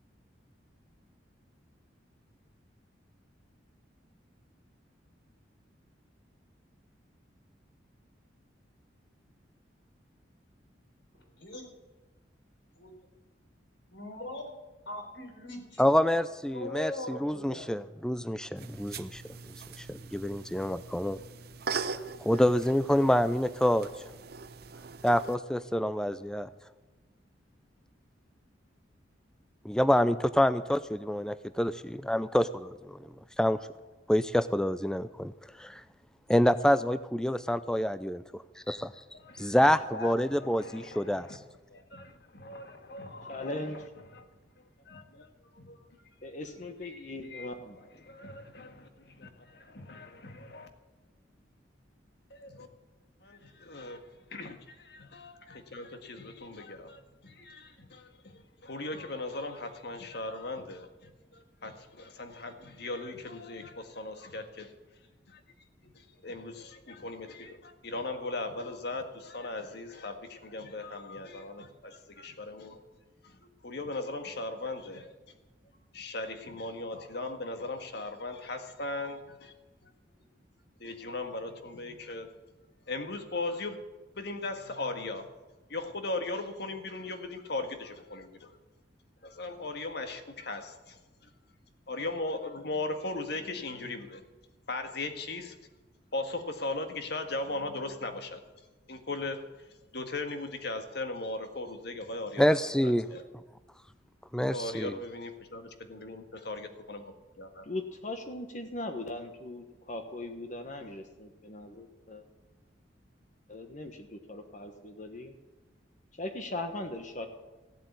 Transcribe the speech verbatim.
آقا مرسی مرسی روز میشه روز میشه روز میشه روز میشه دیگه بریم زیر مکامون خداحافظی میکنیم با امین تاج. درخواست استعلام وضعیت میگم با امین تاج. تو امین تاج شدی با من نکرد داداشی امین تاج خداحافظی میکنیم باش تموم شد با هیچ کس خداحافظی نمیکنیم. این دفعه از آقای پوریا به سمت آقای علی بنتو بفرمایید. زهر وارد بازی شده است. چالش اسم بگید. چند تا چیز بهتون بگم. پوریا که به نظرم حتما شهرونده. حتما اصلا دیالوگی که روز یک با ساناس کرد که امروز میکنیم ایران هم گل اول زد. دوستان عزیز تبریک میگم به همیهنان عزیز کشورمون. پوریا به نظرم شهرونده. شریفی مانی آتیلا هم به نظرم شهروند هستن. دیگه جونم براتون بگه که امروز بازی رو بدیم دست آریا، یا خود آریا رو بکنیم بیرون یا بدیم تارگتش رو بکنیم بیرون. مثلا آریا مشکوک هست. آریا معارفه روزه یکش اینجوری بوده. فرضیه چیست؟ پاسخ به سوالاتی که شاید جواب آنها درست نباشد. این کل دو ترنی بودی که از ترن معارفه و روزه یک آقای آریا. مرسی مرسی. آریا رو ببینیم پیشنهادش بدیم ببینیم به تارگت بکنه. دو تاشون چیز نبودن تو کاپوی بودن نمیرسن به نظر. نمیشه دوتا رو فرض بذاری. شاید که شهروند داری شاد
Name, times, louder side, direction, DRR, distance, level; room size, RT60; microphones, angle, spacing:
voice 1, 11.4-11.7 12.8-12.9 13.9-14.4 14.9-15.9 16.5-17.7, left 1 dB, 75° left, 3 dB, 3.9 m, -40 dB
voice 2, 15.8-19.2 19.8-21.2 22.2-23.9 25.0-26.5 29.6-33.0 33.4-33.6 34.1-35.3 35.6-35.8 36.3-38.9 39.4-41.3 102.4-103.1 104.3-104.9, equal, 5° left, 13 dB, 0.4 m, -27 dB
sound 1, 18.6-25.4, right 5 dB, 55° right, 0.7 m, -41 dB
voice 3, 39.1-44.3 44.8-45.8 46.6-50.7 52.3-52.7 53.2-54.0 54.3-64.7 65.3-65.4 65.8-72.8 73.2-73.4 73.6-75.1 75.9-79.5 80.8-82.3 82.9-83.8 84.1-85.3 85.7-88.6 89.2-91.3 91.9-94.2 94.7-95.6 96.1-98.4 98.9-99.4 99.9-103.2 104.5-107.6, left 2 dB, 60° left, 6 dB, 1.7 m, -39 dB
voice 4, 43.3-43.8 46.2-47.9 107.6-112.2 113.5-115.3 116.2-117.3, left 2 dB, 40° left, 5 dB, 1.3 m, -39 dB
16.0 x 7.6 x 9.5 m, 1.2 s
head